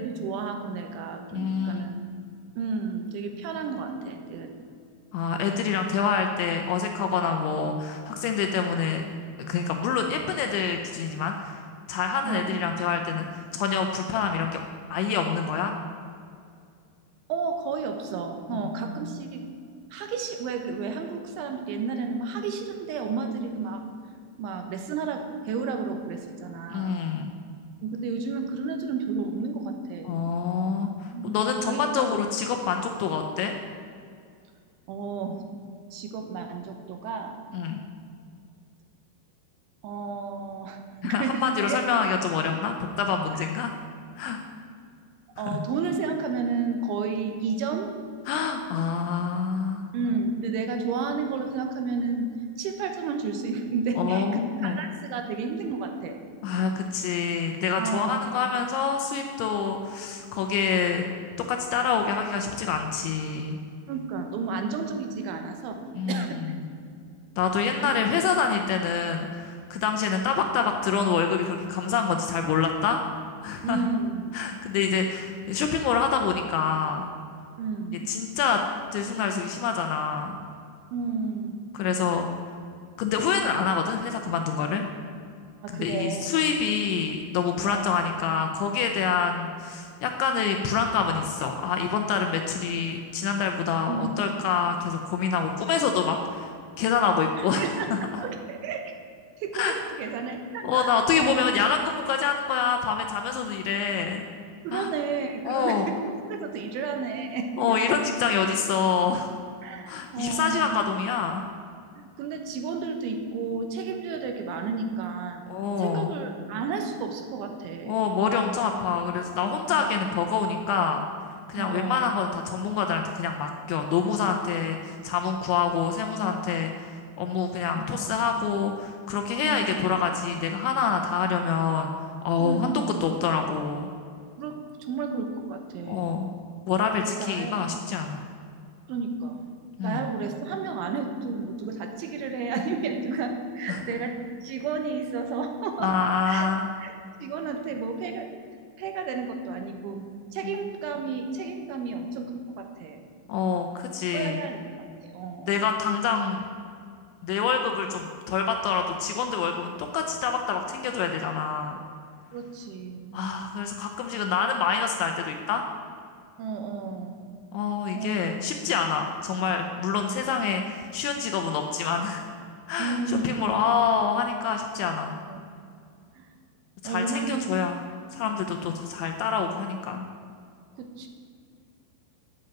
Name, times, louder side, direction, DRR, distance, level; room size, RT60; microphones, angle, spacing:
voice 1, 0.0-2.0 2.6-4.5 12.2-12.9 17.3-19.4 19.9-23.9 24.4-27.0 27.8-30.1 31.1-32.2 34.9-35.4 35.9-37.4 39.8-41.8 43.3-43.5 45.4-47.9 49.9-52.3 52.6-56.2 57.8-58.2 63.9-65.8 66.1-66.4 67.6-67.9 73.6-74.4 77.6-78.1 80.9-81.6 85.6-86.4 87.7-87.9 93.9-94.2 97.4-99.0 99.4-101.4 104.6-107.8 109.6-110.7 112.0-115.4 115.8-118.0 119.7-119.9 121.6-122.1 127.8-128.2 129.4-129.7 132.4-132.9 134.4-136.1 137.0-137.7 138.9-139.5 139.8-146.0 146.3-146.5 146.8-146.9 147.2-148.3 148.8-150.1 150.3-153.0 154.1-154.6 155.0-155.5 162.3-163.2 166.4-167.1 168.0-168.1 172.8-173.7 175.1-175.4 176.2-176.3 176.9-177.4 180.8-181.1, right 5 dB, 80° right, 5 dB, 3.5 m, -32 dB
voice 2, 1.3-2.0 5.1-9.0 9.4-14.6 14.9-15.7 18.5-19.0 26.7-27.3 30.0-33.5 37.5-37.8 41.0-43.7 44.2-44.4 45.5-45.6 48.3-49.8 54.0-54.8 56.4-61.1 61.5-63.6 66.0-66.6 67.4-73.0 73.4-73.9 74.3-77.1 78.1-78.6 78.9-80.4 81.7-82.3 83.0-84.8 85.7-98.2 99.5-99.8 100.6-104.2 104.7-104.9 105.5-105.9 107.6-109.3 109.9-111.5 115.5-116.1 117.9-121.1 121.5-131.9 132.3-132.7 133.0-133.9 135.8-136.3 136.7-138.2 139.8-140.0 143.7-143.8 145.8-146.7 150.4-150.6 153.3-154.4 155.5-156.4 157.2-161.8 163.1-165.6 167.5-172.3 172.7-175.2 176.8-177.8 178.1-180.1, left 6 dB, 80° left, 5 dB, 3.0 m, -26 dB
13.0 x 6.6 x 8.8 m, 2.3 s
omnidirectional pair, 5.4 m